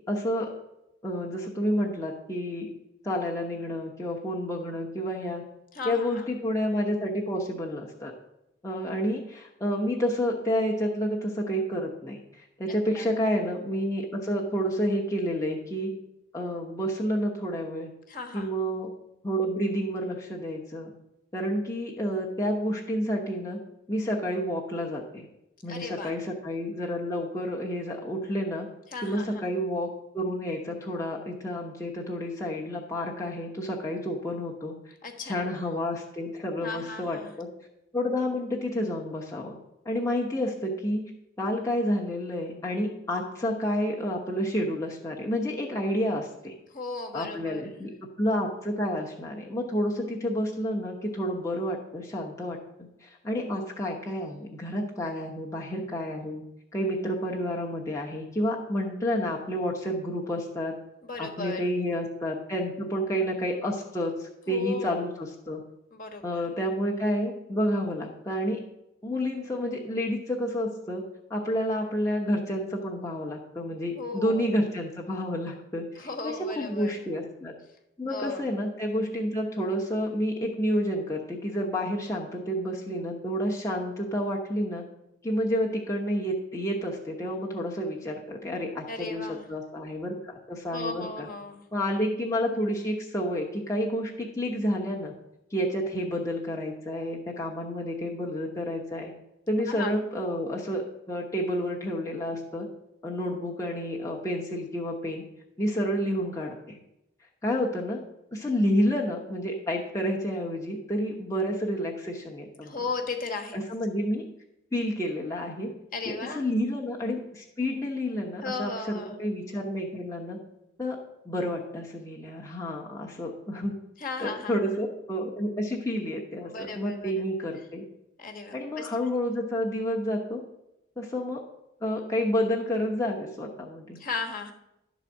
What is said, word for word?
असं अ, जसं तुम्ही म्हटलात, की चालायला निघणं किंवा फोन बघणं किंवा ह्या हां, ह्या हां, हां. गोष्टी थोड्या माझ्यासाठी पॉसिबल नसतात. अ, आणि अ, मी तसं त्या ह्याच्यातलं तसं काही करत नाही. अच्छा. त्याच्यापेक्षा काय आहे ना, मी असं थोडंसं हे केलेलं आहे, की अ, बसलं ना थोडा वेळ, हां, की हां. मग थोडं ब्रीथिंगवर लक्ष द्यायचं. कारण की अ, त्या गोष्टींसाठी ना, मी सकाळी वॉकला जाते. म्हणजे अरे वाह! सकाळी-सकाळी जरा लवकर हे जा उठले ना, हां, की मग हां, हां. सकाळी वॉक करून यायचा थोडा. इथं आमच्या इथं थोडी साइडला पार्क आहे. तो सकाळीच ओपन होतो. अच्छा. छान हवा असते. सगळं हां, मस्त हां, हां. वाटतं. थोडं दहा मिनिटं तिथे जाऊन बसावं आणि माहिती असतं, की काल काय झालेलं आहे आणि आजचं काय अ, आपलं शेड्यूल असणार आहे. म्हणजे एक आयडिया असते हो, आपल्याला, बरोबर. की आपलं आजचं काय असणार आहे. मग थोडंसं तिथे बसलं ना, की थोडं बरं वाटतं, शांत वाटतं आणि आज काय-काय आहे, घरात काय आहे, बाहेर काय आहे, काही मित्रपरिवारामध्ये आहे किंवा म्हटलं ना, आपले WhatsApp ग्रुप असतात, आपले बरोबर. काही हे असतात, त्यांचं पण काही ना काही असतंच, तेही हो, चालूच असतं. अ, बरोबर. त्यामुळे काय आहे, बघावं लागतं आणि मुलींचं म्हणजे लेडीजचं कसं असतं, आपल्याला आपल्या घरच्यांचं पण पाहावं लागतं, म्हणजे दोन्ही हो, घरच्यांचं पाहावं लागतं. हो, अशा खूप बरोबर. गोष्टी असतात. मग कसं हो. आहे ना, त्या गोष्टींचं थोडंसं मी एक नियोजन करते, की जर बाहेर शांततेत बसली ना, थोडं शांतता वाटली ना, की मग जेव्हा तिकडनं येत येत असते, तेव्हा मग थोडासा विचार करते, "अरे, आजच्या अरे वाह! दिवसाचं असं आहे बरं का, तसं हो, आहे बरं हो, का." हो. मग आले की मला थोडीशी एक सवय, की काही गोष्टी क्लिक झाल्या ना, की याच्यात हे बदल करायचा आहे, त्या कामांमध्ये काही बदल करायचा आहे, तर मी हां, सरळ हां. अ, असं अ, टेबलवर ठेवलेलं असतं नोटबुक आणि पेन्सिल किंवा पेन. मी सरळ लिहून काढते. काय होतं ना, असं लिहिलं ना, म्हणजे टाइप करायच्या ऐवजी तरी बऱ्याच रिलॅक्सेशन येतं हो, मला. ते तर असं आहेच. म्हणजे मी फील केलेलं आहे, की अरे वाह! असं लिहिलं ना आणि स्पीडने लिहिलं ना, हो, असं हो, अक्षरशः हो. काही विचार नाही केला ना, तर बरं वाटतं असं लिहिल्यावर. हां, असं हां, तर हां, हां, थोडंसं हां. अ, अशी फील येते असं. मग बरोबर, ते मी बरोबर. करते. अरे वाह! आणि मग खूपच छान. हळू जसा दिवस जातो, तसं मग अ, काही बदल करत जावे स्वतःमध्ये. हां, हां.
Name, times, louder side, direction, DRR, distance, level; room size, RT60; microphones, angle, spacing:
voice 1, 0.1-0.5 1.0-2.7 3.0-5.4 5.8-8.1 8.6-15.9 16.3-17.9 18.3-18.9 19.2-20.9 21.3-23.6 23.9-25.2 25.6-28.7 29.0-29.9 30.1-34.9 35.2-37.5 37.9-39.6 39.8-41.1 41.4-46.5 47.1-47.9 48.2-52.6 53.0-56.4 56.7-60.7 61.2-65.6 66.2-68.6 69.0-71.0 71.3-77.5 78.0-84.8 85.2-91.3 91.7-95.1 95.5-99.1 99.5-102.7 103.0-105.2 105.6-106.8 107.4-108.0 108.3-112.8 113.5-114.2 114.7-115.7 116.0-120.4 120.8-121.0 121.2-123.7 124.2-127.8 128.5-130.4 131.0-131.4 131.8-134.0, equal, 15° left, -3 dB, 1.0 m, -30 dB
voice 2, 5.7-6.2 13.0-13.1 18.1-18.5 25.7-26.2 28.9-29.4 35.0-35.7 36.6-37.3 46.7-47.8 61.0-61.7 64.5-65.1 65.9-66.4 74.0-74.5 76.0-77.0 78.1-78.5 88.9-89.4 90.7-91.6 99.7-100.0 112.6-113.6 115.9-116.4 118.4-119.2 124.0-124.5 126.4-127.1 128.2-128.9 134.0-134.5, left 3 dB, 40° left, 3 dB, 1.3 m, -36 dB
12.0 x 4.1 x 7.3 m, 0.86 s
head